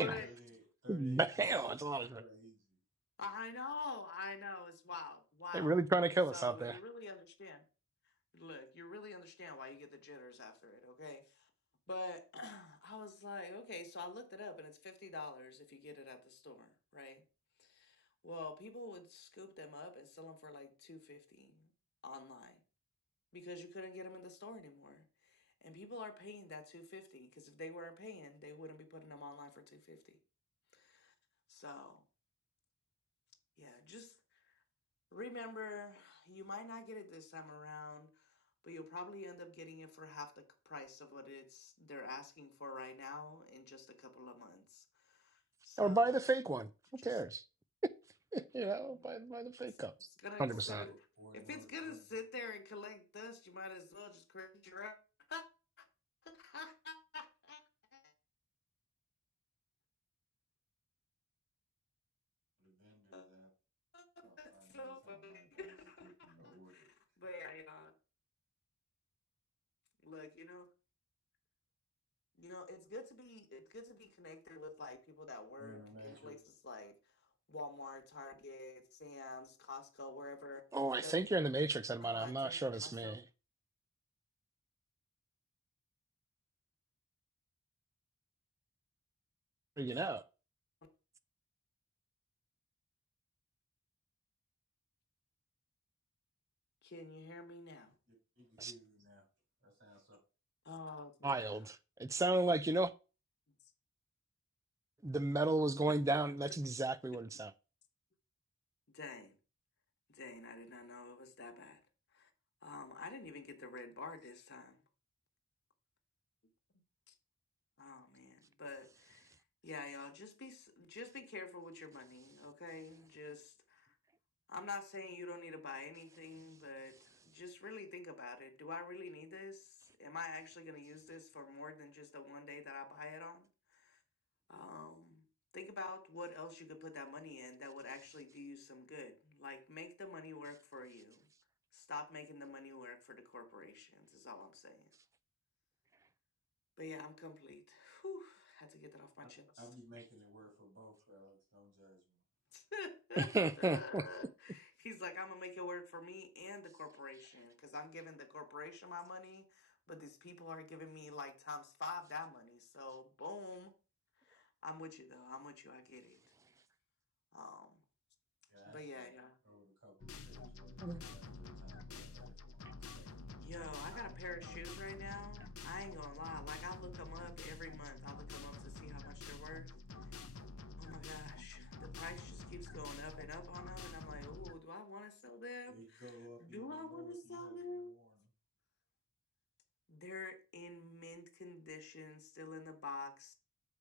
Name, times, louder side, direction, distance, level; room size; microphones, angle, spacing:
voice 1, 0.2-1.7 2.0-2.8 50.4-52.0 62.6-63.5 64.2-66.9 75.6-76.4 98.1-99.3 99.6-100.2 149.2-149.3 149.6-152.2 168.5-169.1 169.4-173.1 173.9-174.6 185.7-188.3, equal, 55° right, 4.3 m, -58 dB
voice 2, 0.9-2.2 5.5-6.8 45.8-46.7 47.0-47.4 47.8-47.9 48.3-50.1 50.4-50.8 80.7-83.2 89.8-90.2 98.6-98.7 101.2-102.9 105.0-107.5 153.2-154.0 170.8-171.0, right 2 dB, 15° right, 0.3 m, -34 dB
voice 3, 3.2-5.8 6.3-7.6 8.3-11.2 11.9-17.2 17.6-18.0 18.2-21.7 22.0-22.6 23.3-25.0 25.3-30.2 30.7-31.1 31.5-32.0 33.6-34.1 35.1-38.1 38.6-45.4 45.6-46.2 47.0-47.2 48.9-49.0 50.2-50.9 51.3-54.9 55.3-55.4 56.2-57.6 57.9-58.1 63.1-63.3 63.9-66.1 66.4-66.8 67.2-67.9 70.0-70.7 72.4-76.4 76.6-76.9 77.5-80.6 81.0-81.3 82.0-83.1 96.8-97.9 100.6-101.6 105.9-106.0 108.9-109.3 110.1-111.8 112.1-112.3 112.6-114.8 117.1-117.2 117.8-119.3 119.6-123.9 124.5-133.5 133.7-134.0 134.5-135.2 135.5-141.2 141.7-144.8 146.8-149.3 152.5-163.7 164.3-166.2 167.3-167.8 168.7-169.4 173.4-179.7 180.8-185.8 186.4-187.9 189.9-193.3, left 3 dB, 50° left, 1.2 m, -48 dB
sound 1, 170.0-184.5, left 4 dB, 85° left, 0.6 m, -50 dB
6.9 x 4.8 x 4.7 m
head